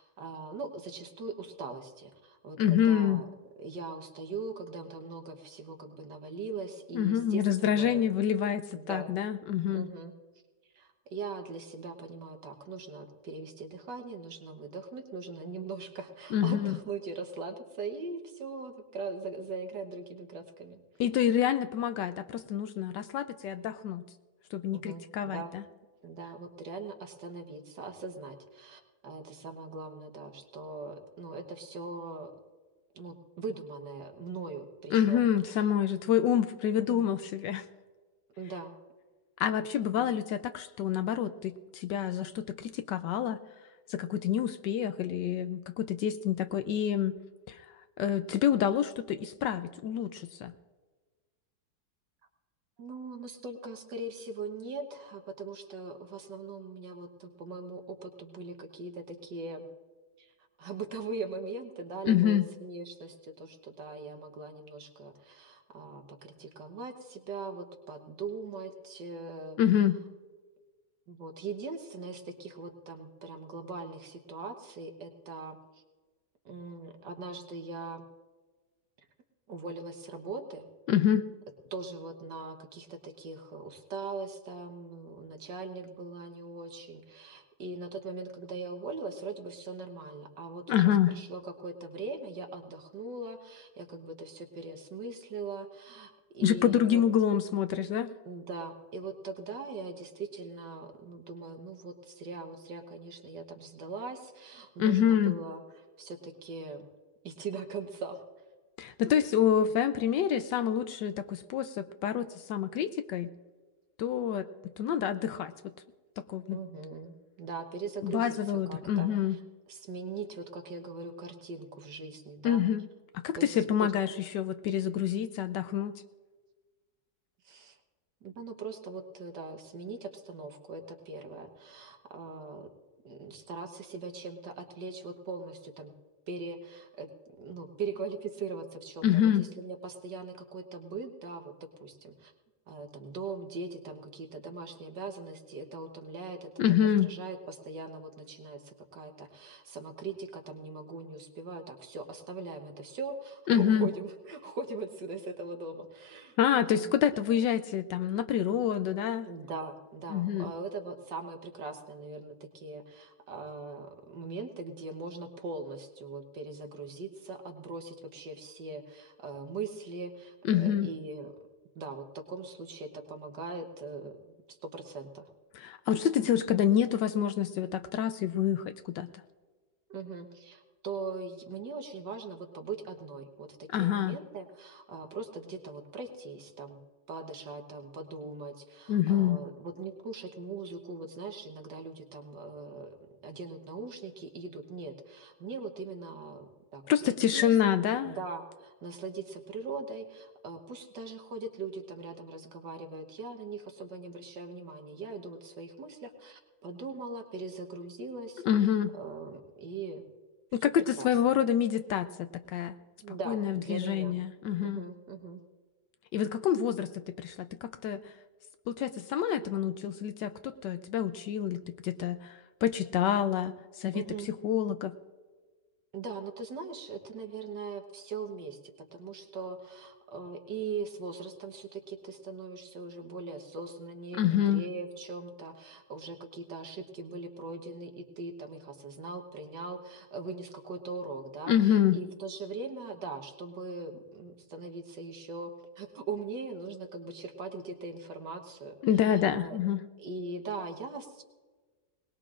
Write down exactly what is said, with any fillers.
а, ну, зачастую усталости. Вот Мгм. когда я устаю, когда там много всего как бы навалилось, и, Мгм. И естественно, раздражение выливается так, да, да? Мгм. мгм. Я для себя понимаю так: нужно перевести дыхание, нужно выдохнуть, нужно немножко Мгм. отдохнуть и расслабиться, и все заиграет другими красками. И то и реально помогает, а просто нужно расслабиться и отдохнуть, чтобы не Мгм. критиковать, Да, да? да, вот реально остановиться, осознать. А это самое главное, да, что, ну, это все, ну, выдуманное мною причем. Мгм. Самой же твой ум придумал себе. Да. А вообще, бывало ли у тебя так, что наоборот, ты тебя за что-то критиковала, за какой-то неуспех или какое-то действие не такое, и, э, тебе удалось что-то исправить, улучшиться? Ну, настолько, скорее всего, нет, а, потому что в основном у меня вот, по моему опыту, были какие-то такие бытовые моменты, да, либо вот Мгм. с внешностью, то, что, да, я могла немножко а, покритиковать себя, вот подумать. э, Мгм. Вот. Единственное из таких вот там прям глобальных ситуаций, это м, однажды я уволилась с работы. Мгм. Тоже вот на каких-то таких, э, усталость там, э, начальник была не очень. И на тот момент, когда я уволилась, вроде бы все нормально. А вот уже Ага. прошло какое-то время, я отдохнула, я как бы это все переосмыслила. Уже под И другим вот углом смотришь, да? да, и вот тогда я действительно, ну, думаю, ну вот зря, вот зря, конечно, я там сдалась, нужно Мгм. было все-таки идти до конца. Ну, то есть, о, в твоем примере самый лучший такой способ бороться с самокритикой, то то надо отдыхать. Вот такой, м, Мгм. Да, базовый перезагрузиться отдых. как-то, Мгм. сменить, вот как я говорю, картинку в жизни, да. Мгм. А как То ты себе есть пере- помогаешь еще вот перезагрузиться, отдохнуть? да, ну просто вот, э, да, сменить обстановку, это первое. А, м, Стараться себя чем-то отвлечь, вот полностью там пере, э, ну, переквалифицироваться в чем-то. Вот Мгм. если у меня постоянный какой-то быт, да, вот допустим, э, там дом, дети, там какие-то домашние обязанности, это утомляет, это там Мгм. раздражает, постоянно вот начинается какая-то самокритика, там не могу, не успеваю, так, все, оставляем это все, Мгм. уходим, уходим отсюда, из этого дома. А, то есть Вот. куда-то выезжаете там на природу, да? Да, да, Мгм. а, это вот самые прекрасные, наверное, такие а, моменты, где можно полностью вот перезагрузиться, отбросить вообще все а, мысли. э, Мгм. И да, вот в таком случае это помогает э, сто процентов. А вот что ты делаешь, когда нету возможности вот так раз и выехать куда-то? Мгм. То й- мне очень важно вот побыть одной. Вот в такие Ага. моменты а, просто где-то вот пройтись, там, подышать, там, подумать, Мгм. а, вот не слушать музыку. Вот знаешь, иногда люди там э, оденут наушники и идут. Нет, мне вот именно так Просто прийти, с- тишина, да? да, насладиться природой. а, Пусть даже ходят люди там рядом, разговаривают. Я на них особо не обращаю внимания. Я иду вот в своих мыслях, подумала, перезагрузилась, Мгм. э, и Ну, все какая-то своего прекрасно. рода медитация такая, Да, спокойное в для меня. движение. Мгм. Мгм, мгм. И вот в каком возрасте ты пришла? Ты как-то, с получается, сама этому научилась, или тебя кто-то тебя учил, или ты где-то почитала советы Мгм. психологов? Да, но ты знаешь, это, наверное, все вместе, потому что э, и с возрастом все-таки ты становишься уже более осознаннее, Мгм. мудрее в чем-то, уже какие-то ошибки были пройдены, и ты там их осознал, принял, э, вынес какой-то урок, да. Мгм. И в то же время, да, чтобы м, становиться еще умнее, нужно как бы черпать где-то информацию. Да-да. А, Мгм. И да, я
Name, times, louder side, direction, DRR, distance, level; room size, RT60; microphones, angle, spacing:
voice 1, 0.0-3.3 3.6-8.3 8.7-9.1 9.7-10.1 10.7-20.8 24.7-25.6 26.0-32.3 32.9-35.3 35.5-35.7 36.9-37.1 38.4-38.7 40.0-40.2 52.8-59.7 60.2-60.3 60.6-69.6 71.1-75.6 76.5-78.1 79.5-80.7 81.7-97.0 98.3-106.9 107.2-108.2 116.5-119.4 119.7-122.6 123.4-123.9 127.4-127.8 128.2-132.7 133.0-135.9 136.3-137.1 137.4-142.3 142.7-157.0 159.2-171.3 171.8-175.3 179.9-186.8 187.1-197.6 197.9-210.1 210.6-211.1 213.0-214.2 214.6-215.4 223.9-224.3 225.9-249.6 250.0-251.2, right 4 dB, 75° right, 5 dB, 1.8 m, -41 dB
voice 2, 2.6-3.2 6.9-9.9 16.3-16.8 21.0-24.0 24.5-25.6 34.9-37.6 39.4-43.4 43.9-47.2 47.5-47.6 48.0-50.5 62.1-62.4 69.6-70.0 80.9-81.3 90.7-91.2 96.4-98.1 104.8-105.3 108.8-113.3 114.0-114.5 114.8-115.5 116.2-116.6 118.0-119.4 122.4-122.8 123.1-125.9 139.0-139.4 146.6-147.1 153.5-153.9 156.4-159.3 160.1-160.5 170.5-170.9 175.5-178.6 178.9-179.1 183.7-184.1 188.9-189.4 196.9-198.2 208.4-208.9 210.5-212.7 213.3-214.8 216.1-218.0 218.7-224.9 234.2-234.6 241.5-242.0 248.8-249.9, left 9 dB, 75° left, 10 dB, 1.2 m, -27 dB
21.5 x 19.5 x 2.5 m, 1.3 s
omnidirectional pair, 1.9 m